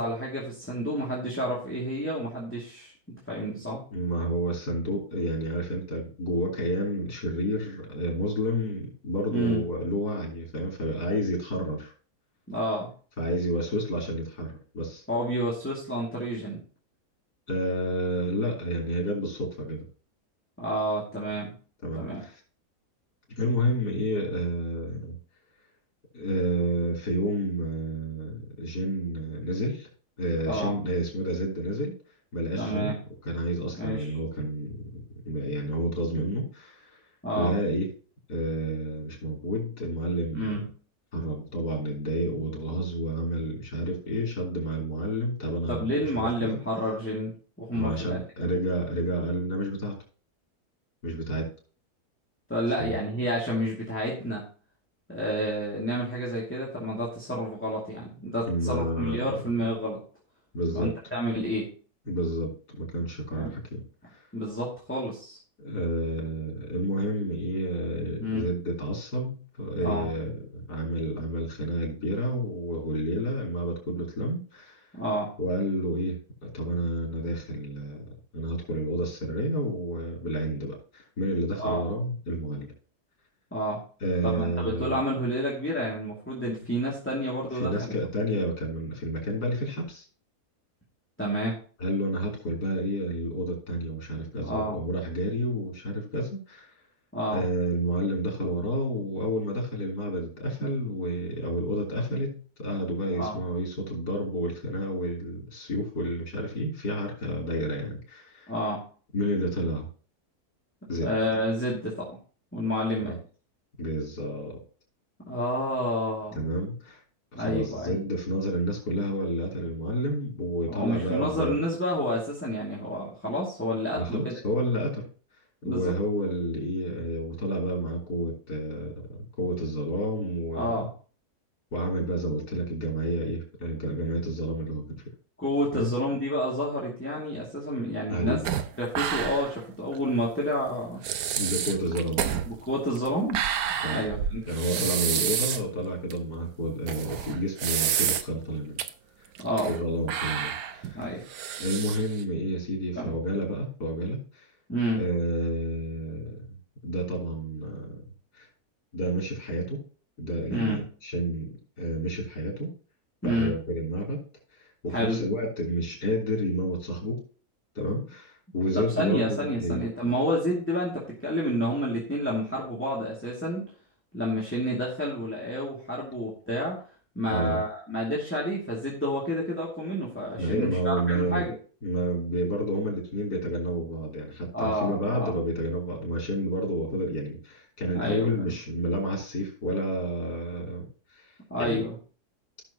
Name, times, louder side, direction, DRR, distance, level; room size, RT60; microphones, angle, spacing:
voice 1, 0.0-2.9 3.3-3.8 9.3-9.6 12.5-12.9 15.1-16.6 20.6-21.5 21.9-22.2 30.5-30.7 32.6-33.0 33.7-34.1 37.2-37.5 40.3-40.6 45.7-47.3 47.6-48.2 52.5-54.4 55.1-60.0 60.7-61.7 63.3-63.6 64.3-65.4 68.2-68.5 69.8-70.1 75.0-75.3 81.6-81.8 83.5-83.8 84.2-87.9 91.2-91.6 94.5-94.8 97.1-97.4 103.1-103.4 108.5-108.8 111.0-112.1 112.5-113.2 115.3-116.4 117.3-118.0 120.7-124.3 125.6-126.0 130.5-130.9 135.4-138.4 138.8-141.0 142.5-143.4 143.9-144.4 149.4-149.7 150.9-151.2 153.0-153.1 154.7-155.0 160.5-160.8 163.2-163.5 164.9-165.2 168.7-173.6 174.1-176.7 177.1-181.5 184.5-185.3 187.9-188.5 191.5-192.0, equal, 10° left, -6 dB, 2.3 m, -29 dB
voice 2, 3.9-11.9 13.2-15.0 17.5-19.9 21.8-22.4 23.4-25.2 26.1-29.9 30.2-31.9 32.3-33.0 33.2-34.8 35.3-37.0 37.4-37.9 38.3-40.6 41.1-45.8 46.1-46.6 47.7-50.0 51.0-51.5 52.8-52.9 58.5-59.2 59.6-59.7 60.5-60.9 62.1-63.8 64.1-64.2 65.6-74.9 75.4-78.0 78.3-82.7 84.0-85.0 87.5-90.0 91.8-96.7 97.3-108.5 109.1-109.9 110.9-111.2 113.0-113.2 113.8-114.5 116.4-117.0 117.3-121.6 123.9-125.1 125.6-128.9 129.4-130.7 131.7-134.8 135.7-135.9 138.1-138.4 141.4-142.3 143.8-144.0 144.5-148.8 149.7-151.0 151.6-154.5 155.0-156.5 156.8-158.0 158.3-158.5 158.9-159.8 160.2-161.5 161.8-162.7 163.2-164.2 164.6-167.2 167.8-169.8 177.3-177.6 180.4-181.5 181.8-190.8 191.1-191.3 191.6-191.8, equal, 85° left, -1 dB, 3.9 m, -30 dB
Mouth Rise, 138.4-139.6 139.9-140.0 140.7-140.8 141.0-145.7 146.1-146.2 146.9-148.4 148.8-148.9 149.3-149.8 150.1-152.2, right 9 dB, 75° right, 1.2 m, -29 dB
16.0 x 6.3 x 2.9 m, 0.39 s
omnidirectional pair, 1.7 m